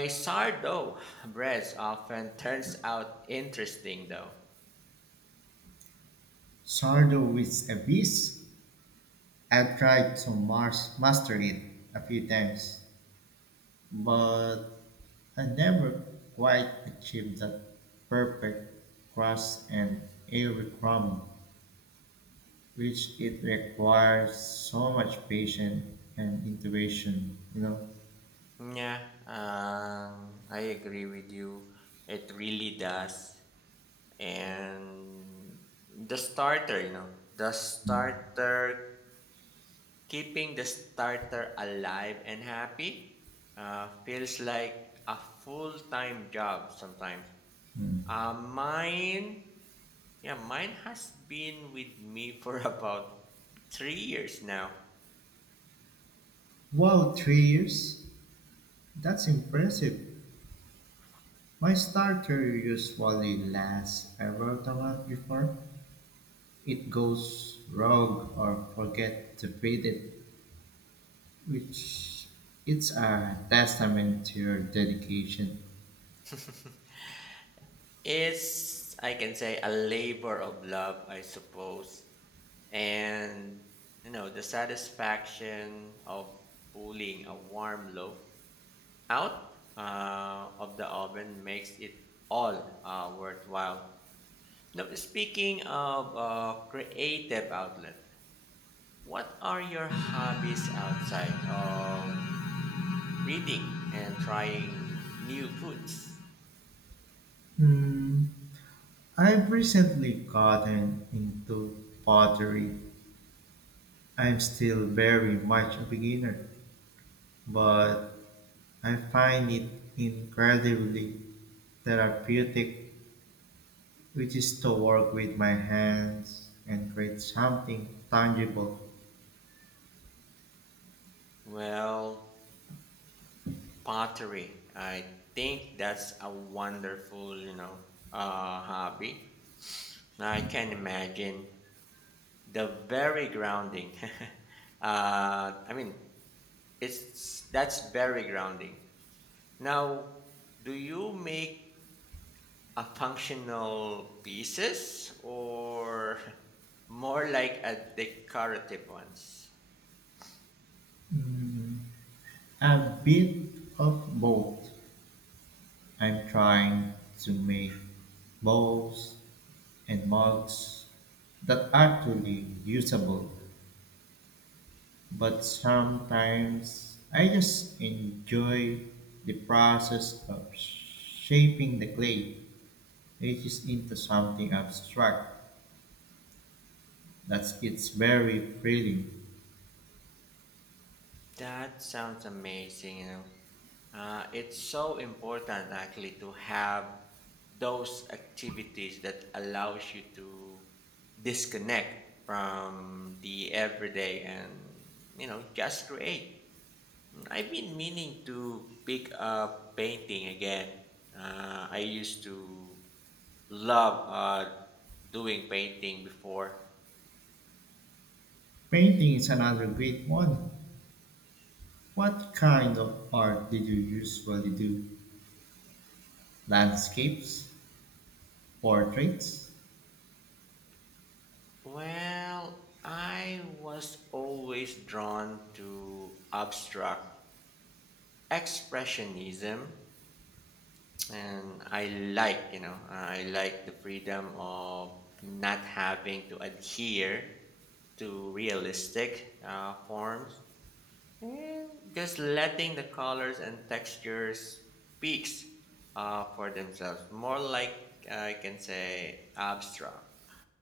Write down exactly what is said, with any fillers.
Sourdough bread often turns out interesting though. Sourdough with a beast? I've tried to mars- master it a few times, but I never quite achieved that perfect crust and airy crumb, which it requires so much patience and intuition, you know. Yeah, um, I agree with you. It really does. And the starter, you know, the starter, keeping the starter alive and happy uh, feels like a full time job sometimes. Mm. Uh, mine, yeah, mine has been with me for about three years now. Wow, three years? That's impressive. My starter usually lasts about a month before it goes rogue or forget to feed it, which it's a testament to your dedication. It's, I can say, a labor of love, I suppose. And, you know, the satisfaction of pulling a warm loaf out uh, of the oven makes it all uh, worthwhile. Now, speaking of uh, creative outlet, what are your hobbies outside of reading and trying new foods? Hmm, I've recently gotten into pottery. I'm still very much a beginner, but I find it incredibly therapeutic, which is to work with my hands and create something tangible. Well, pottery. I think that's a wonderful, you know, uh, hobby. I can imagine the very grounding. uh, I mean, it's that's very grounding. Now, do you make a functional pieces or more like a decorative ones? Mm, a bit of both. I'm trying to make bowls and mugs that are actually usable, but sometimes I just enjoy the process of shaping the clay, which is into something abstract. That's it's very thrilling. That sounds amazing, you know. Uh, it's so important actually to have those activities that allows you to disconnect from the everyday and you know just create. I've been meaning to pick up painting again. Uh, I used to love uh, doing painting before. Painting is another great one. What kind of art did you usually do? Landscapes? Portraits? Well, I was always drawn to abstract expressionism, and I like, you know, I like the freedom of not having to adhere to realistic uh, forms and just letting the colors and textures speaks uh, for themselves. More like I can say abstract.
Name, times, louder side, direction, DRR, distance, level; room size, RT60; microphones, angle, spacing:
voice 1, 0.0-4.3 28.6-33.3 34.2-35.6 35.9-37.1 37.3-38.8 40.1-42.9 43.6-44.7 45.1-47.2 48.1-49.5 50.2-53.0 53.7-54.7 76.2-77.5 78.0-82.0 82.7-83.6 84.0-86.3 86.7-88.1 89.1-89.3 89.8-91.9 92.3-93.8 94.7-97.9 99.1-102.2 103.2-106.1 131.5-132.2 133.8-135.0 135.4-137.8 138.1-139.1 139.6-141.4 142.5-146.0 146.8-148.8 149.6-150.1 150.6-151.5 152.8-156.4 156.9-159.5 160.2-160.4 191.4-193.3 193.9-196.9 197.5-200.6 201.2-201.9 202.3-204.7 205.1-206.2 207.1-209.5 209.8-210.8 211.1-212.8 213.5-214.5 215.1-216.6 231.6-232.5 232.8-237.0 238.3-239.7 241.0-243.5 243.8-244.9 245.2-247.2 248.0-250.4 251.2-254.6 255.0-255.4 256.0-257.7 258.0-260.0 260.3-260.4, equal, ahead, 5 dB, 1.0 m, -36 dB
voice 2, 6.7-8.3 9.5-11.6 11.9-12.8 13.9-14.6 15.4-16.0 16.4-16.7 17.0-17.5 18.1-18.5 19.2-20.0 20.3-21.2 22.8-25.9 26.2-27.8 37.9-38.0 47.7-48.0 56.7-58.0 59.0-60.0 61.6-65.5 66.7-69.1 69.4-70.0 71.5-72.2 72.7-75.5 107.6-108.3 109.2-111.7 112.1-112.7 114.2-116.4 117.5-118.0 118.8-119.6 120.0-121.1 121.9-122.7 124.1-128.7 133.5-133.6 140.3-140.5 161.1-161.8 162.6-163.3 163.8-164.5 166.0-166.9 167.2-167.8 168.4-169.1 169.9-170.8 171.4-173.3 175.1-178.8 179.2-182.2 183.2-185.2 187.3-189.1 198.5-198.6 218.7-220.4 222.0-224.8 226.5-227.4 228.6-229.5, right 3 dB, 45° right, 10 dB, 0.8 m, -27 dB
sound 1, 99.9-106.3, left 3 dB, 85° left, 0.9 m, -35 dB
18.0 x 9.6 x 4.9 m, 0.96 s
head